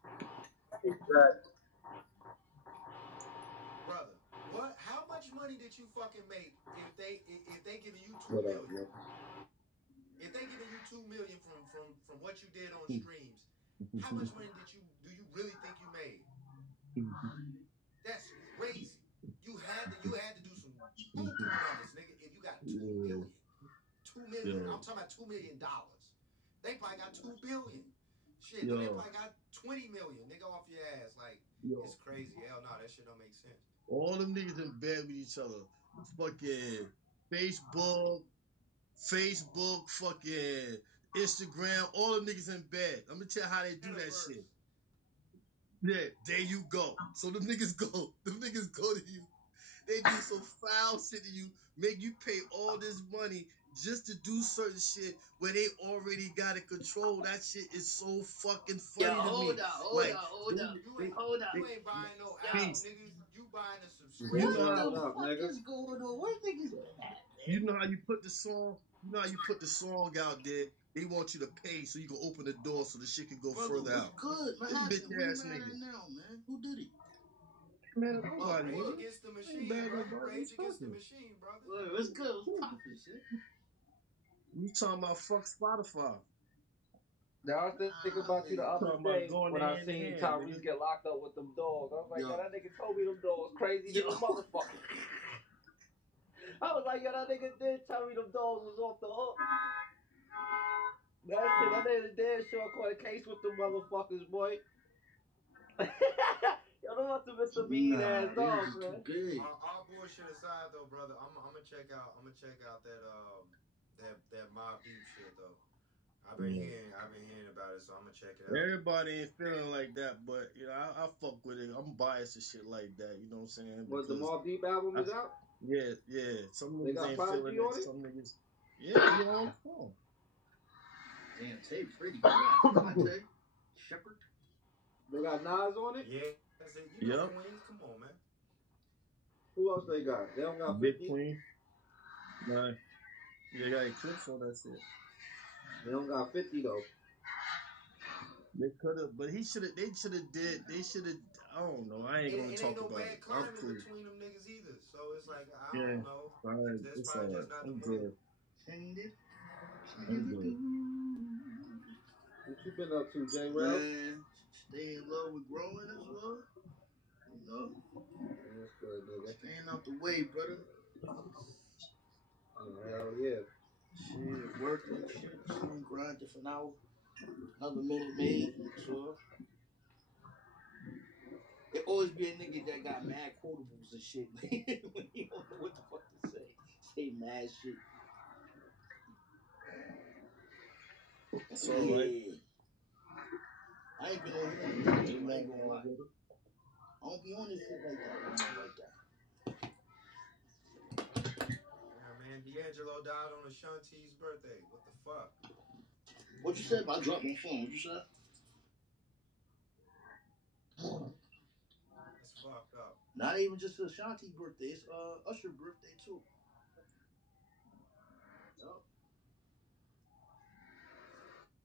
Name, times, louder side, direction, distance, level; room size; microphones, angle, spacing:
voice 1, 0.0-0.5 1.9-2.0 2.8-3.9 4.4-4.6 6.7-6.9 8.1-9.4 64.2-65.5 69.4-69.5 87.4-92.5 92.8-95.4 96.4-99.4 101.2-104.6 105.8-109.0 119.4-119.6 123.9-125.3 126.8-127.9 135.1-136.1 139.6-141.1 145.8-146.8 162.5-163.8 168.4-169.3 172.6-173.4, left 2 dB, 10° left, 0.5 m, -37 dB
voice 2, 0.8-1.4 16.6-16.7 17.1-17.6 19.7-19.9 20.8-21.1 21.4-21.8 35.9-36.0 41.1-41.2 47.0-47.1 50.0-50.2 83.2-83.3 99.4-99.9 100.3-101.0 101.4-101.9 102.5-102.8 103.5-103.6 108.5-108.7 128.9-129.5 130.8-131.5 132.2-133.1 142.0-142.6 143.1-144.2 144.8-145.9 146.8-146.9 147.2-148.4 159.4-160.1 162.3-162.7 165.1-165.2 168.1-168.5 171.0-171.4 171.8-171.9 172.6-173.0 174.0-175.0 175.5-176.0 177.2-177.5 178.2-178.5 178.8-179.0 180.7-181.6 183.0-183.1 187.9-188.5 188.9-189.0 189.6-191.0 191.7-191.8 193.1-194.0 194.4-195.2 196.8-196.9 197.6-198.7 200.1-200.3 202.0-202.2 206.3-206.4 210.0-210.2 212.0-212.1 218.3-218.5 220.8-221.5, left 6 dB, 75° left, 0.3 m, -35 dB
voice 3, 3.8-8.7 10.2-13.4 14.0-16.2 18.0-19.0 19.4-20.9 21.1-23.3 24.0-26.1 26.6-27.9 28.4-31.4 31.8-33.6 43.8-44.5 60.8-61.2 61.5-64.8 78.6-81.7 109.3-113.5 113.9-115.6 116.2-118.7 136.0-136.3 136.6-138.2 152.3-156.3 156.6-158.1 201.9-205.3 212.2-213.0, right 1 dB, 85° right, 1.2 m, -48 dB
voice 4, 13.9-14.3 17.0-17.1 19.2-19.3 20.0-20.1 21.1-21.5 22.6-23.3 24.4-24.8 28.6-29.0 31.6-31.9 33.9-35.7 36.2-36.9 37.3-38.2 39.0-40.8 41.1-44.4 45.8-49.3 49.6-51.5 51.8-53.5 53.7-55.1 55.4-59.6 59.9-60.1 60.5-61.1 61.5-61.6 61.9-62.1 62.5-62.8 64.3-64.9 66.7-66.8 67.5-68.8 69.0-70.7 70.9-74.1 74.7-75.7 78.0-79.0 79.5-81.0 82.0-82.1 82.5-82.7 83.3-83.4 84.5-86.2 88.8-90.6 116.4-116.7 118.5-124.3 124.9-125.0 125.6-128.3 128.8-129.9 132.8-133.0 137.0-137.3 140.7-141.4 142.4-142.7 143.5-144.8 148.5-153.8 155.7-156.0 156.4-158.1 160.1-160.5 191.6-192.1 195.0-196.1, right 5 dB, 60° right, 0.5 m, -38 dB
voice 5, 59.0-60.7 61.1-61.6 62.4-62.7 64.4-67.6 73.5-76.9 78.4-79.0 81.6-83.2 87.9-88.7 92.1-92.4 93.9-95.1 107.5-109.4 131.4-132.6 132.8-133.2 133.8-134.1 150.7-150.8 158.6-159.1 159.8-162.0 163.5-164.2 164.5-166.4 167.3-167.7 169.3-170.6 171.3-171.6 174.0-176.7 177.2-179.2 181.7-185.7 186.3-186.5 186.8-187.8 191.6-192.4 194.0-195.8 197.0-199.0 199.6-199.7 200.1-200.2 200.7-201.6 206.1-208.1 210.8-211.1 212.4-212.5 213.1-216.2 218.6-218.8, equal, 25° right, 0.8 m, -41 dB
2.6 x 2.2 x 3.1 m
head